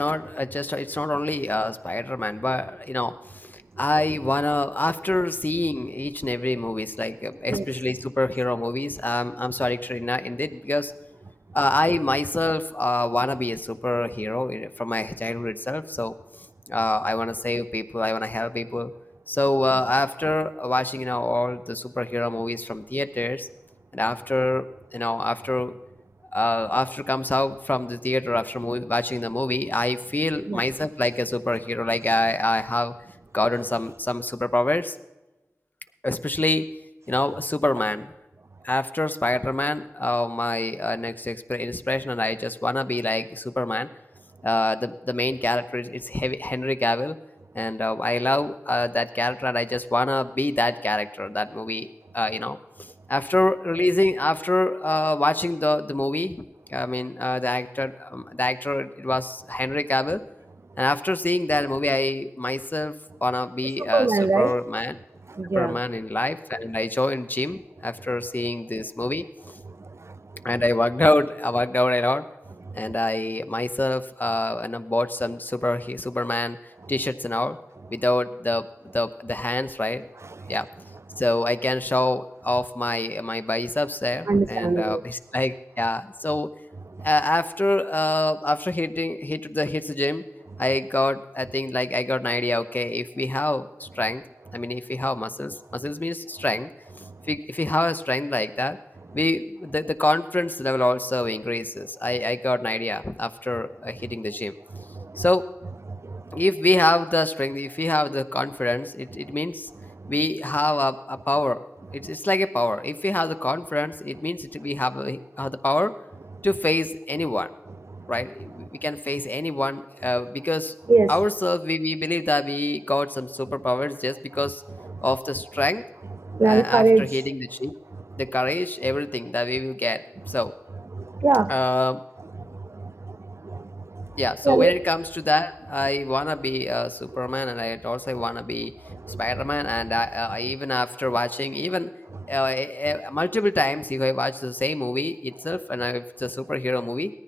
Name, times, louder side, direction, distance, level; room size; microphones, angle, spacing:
voice 1, 0.0-10.9 11.5-16.1 16.7-18.9 19.3-23.5 23.9-24.6 24.9-25.8 26.3-32.9 33.3-35.0 36.0-36.7 37.1-38.1 38.6-43.9 44.4-47.2 47.5-51.9 52.1-56.4 56.7-60.2 60.8-62.9 63.2-64.1 64.3-65.0 65.6-69.3 70.4-72.3 72.8-76.6 76.9-77.6 77.9-78.7 78.9-80.1 80.5-80.7 81.2-86.5 87.0-90.2 90.6-94.2 94.5-96.7 97.3-98.8 99.1-104.5 105.2-105.5 106.3-109.7 110.1-111.6 111.9-116.0 116.4-117.5 118.1-120.8 121.1-124.6 125.0-125.8 126.5-127.7 128.2-130.5 131.5-132.0 134.2-138.7 139.2-141.9 142.3-147.1, left 1 dB, 35° left, 0.8 m, -25 dB
voice 2, 63.6-64.5 65.3-65.8 80.2-80.6 84.3-85.0 87.0-87.1 105.0-105.3 105.8-106.4 117.7-117.8 120.9-121.1 124.4-124.5 124.8-125.0 126.2-127.2 130.9-131.6 132.5-133.2 133.4-133.7 133.9-134.0 134.4-134.7 138.9-139.4 140.4-140.5 141.1-141.2 142.1-142.2, right 3 dB, 55° right, 0.5 m, -23 dB
sound 1, 134.0-140.4, equal, 85° left, 1.6 m, -48 dB
18.0 x 13.5 x 4.3 m
wide cardioid pair, 45°, 5 cm